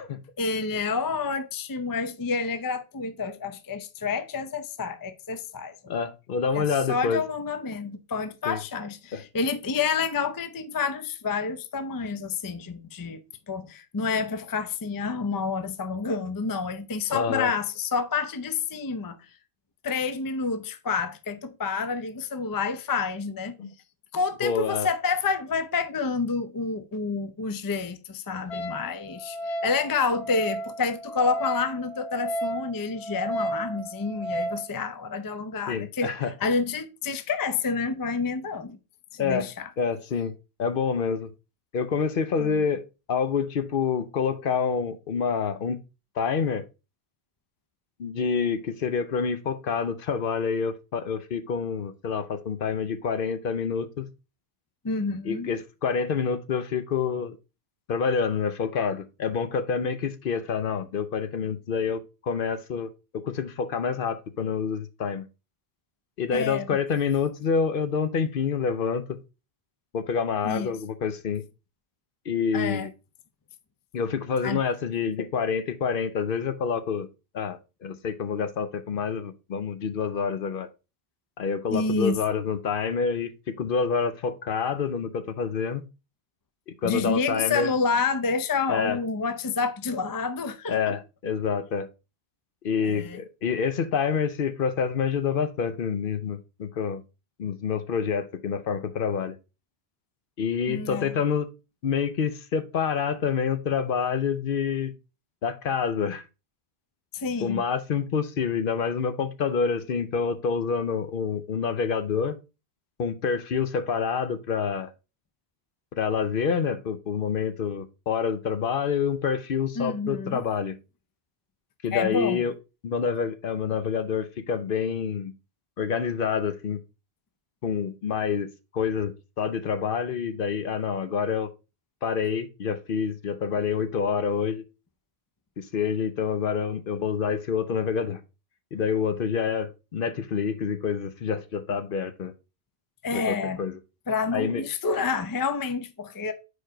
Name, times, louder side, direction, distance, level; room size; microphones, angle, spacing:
voice 1, 0.4-6.1 6.5-13.2 13.5-19.2 19.8-23.5 24.1-36.1 36.4-38.8 39.1-39.7 42.4-42.6 54.8-55.5 66.3-66.7 70.4-70.7 72.5-72.9 74.4-74.6 81.7-82.2 86.8-91.0 92.8-93.2 100.7-101.2 107.1-107.6 119.8-120.4 121.9-122.5 143.0-143.6 144.1-146.3, left 4 dB, 30° left, 0.4 m, -29 dB
voice 2, 5.9-7.2 8.5-8.6 9.1-9.2 17.1-17.5 23.6-23.7 24.4-24.9 35.7-36.3 39.2-39.5 39.8-40.3 40.6-41.3 41.7-42.8 43.1-45.8 46.2-46.6 48.0-54.1 55.2-57.4 57.9-65.2 66.2-69.0 69.9-71.4 72.3-72.9 73.9-77.1 77.3-80.7 81.4-85.8 86.8-87.7 88.7-89.0 90.7-91.9 92.6-97.0 97.4-99.4 100.4-101.5 101.8-104.9 105.4-106.3 107.4-112.4 113.0-114.9 116.0-120.8 121.8-122.5 122.8-125.3 125.8-126.8 127.6-131.5 132.0-134.6 135.6-138.2 138.7-142.3 143.1-143.7 144.3-144.6, left 6 dB, 60° left, 0.8 m, -27 dB
Wind instrument woodwind instrument, 28.5-34.7, right 1 dB, 85° left, 1.1 m, -33 dB
4.6 x 4.6 x 4.8 m
omnidirectional pair, 1.1 m